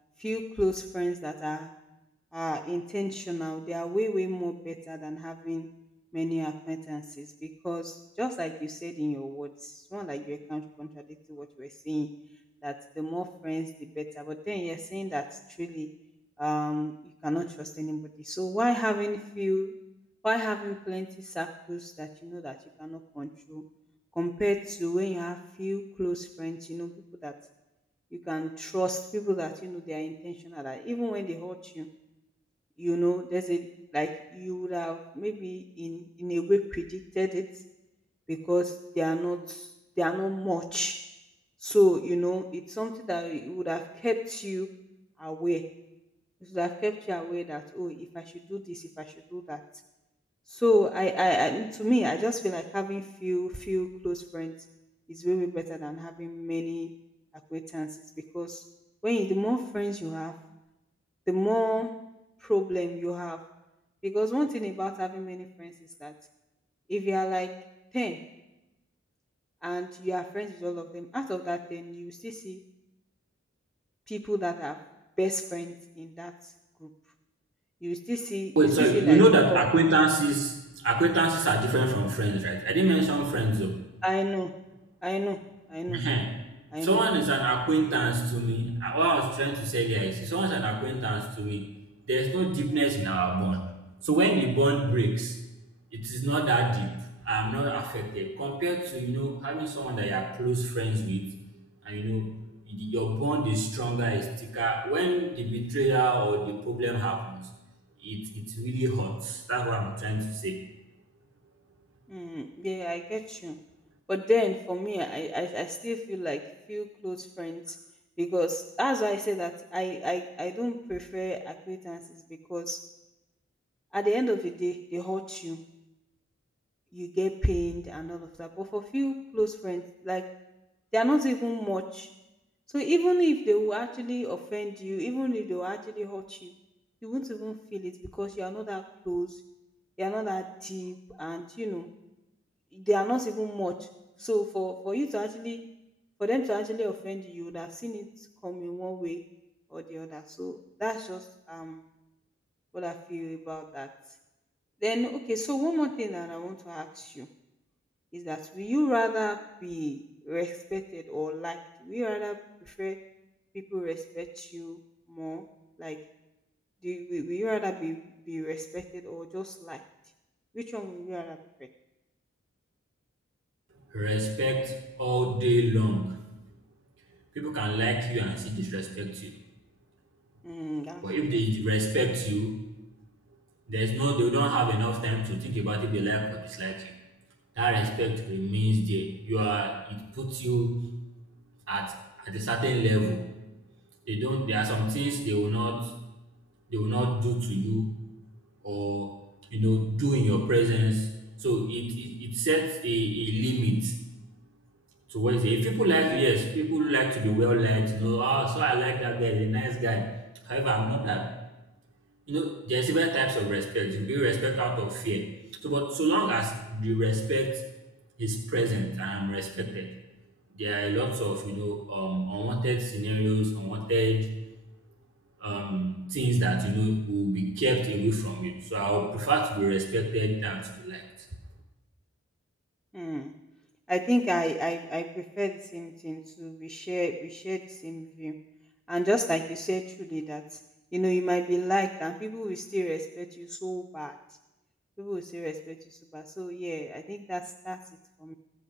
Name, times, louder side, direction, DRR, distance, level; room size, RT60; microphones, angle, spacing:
voice 1, 0.2-1.7 2.3-5.7 6.1-12.1 12.6-15.9 16.4-19.8 20.2-23.7 24.2-27.4 28.1-31.9 32.8-33.7 33.9-37.6 38.3-41.2 41.6-44.7 45.2-45.8 46.4-49.6 50.5-54.6 55.1-57.0 57.5-58.6 59.0-60.4 61.3-62.1 62.4-63.5 64.0-66.1 66.9-68.3 69.6-72.6 74.1-74.9 75.2-76.5 76.8-76.9 77.8-79.2 79.5-79.6 84.0-84.6 85.0-86.1 86.7-87.0 92.7-92.9 112.1-113.6 114.1-117.8 118.2-122.9 123.9-125.7 126.9-130.4 130.9-132.1 132.7-136.5 137.0-139.4 140.0-141.9 142.7-143.9 144.2-145.7 146.2-149.3 149.7-151.8 152.7-153.9 154.8-157.3 158.1-163.1 163.5-164.8 165.1-165.5 165.8-166.1 166.8-169.8 170.5-171.4 180.4-181.4 206.1-206.3 232.9-233.3 233.9-238.5 238.9-240.6 240.9-244.2 245.0-247.9 248.2-248.3, equal, ahead, 2 dB, 0.4 m, -31 dB
voice 2, 78.6-83.8 85.9-86.3 86.8-91.7 92.1-93.7 94.0-95.4 95.9-97.0 97.2-101.3 101.8-102.4 102.7-107.5 108.0-110.7 173.9-176.3 177.3-179.3 181.0-182.6 183.7-187.0 187.6-190.9 191.7-193.4 194.1-195.9 196.7-197.9 198.6-199.1 199.5-201.1 201.4-203.9 205.1-210.1 210.5-211.3 212.3-215.3 215.6-217.6 218.2-220.0 220.6-224.3 225.4-231.0, right 2 dB, 75° right, 1 dB, 1.0 m, -27 dB
14.5 x 8.1 x 5.1 m, 1.0 s
head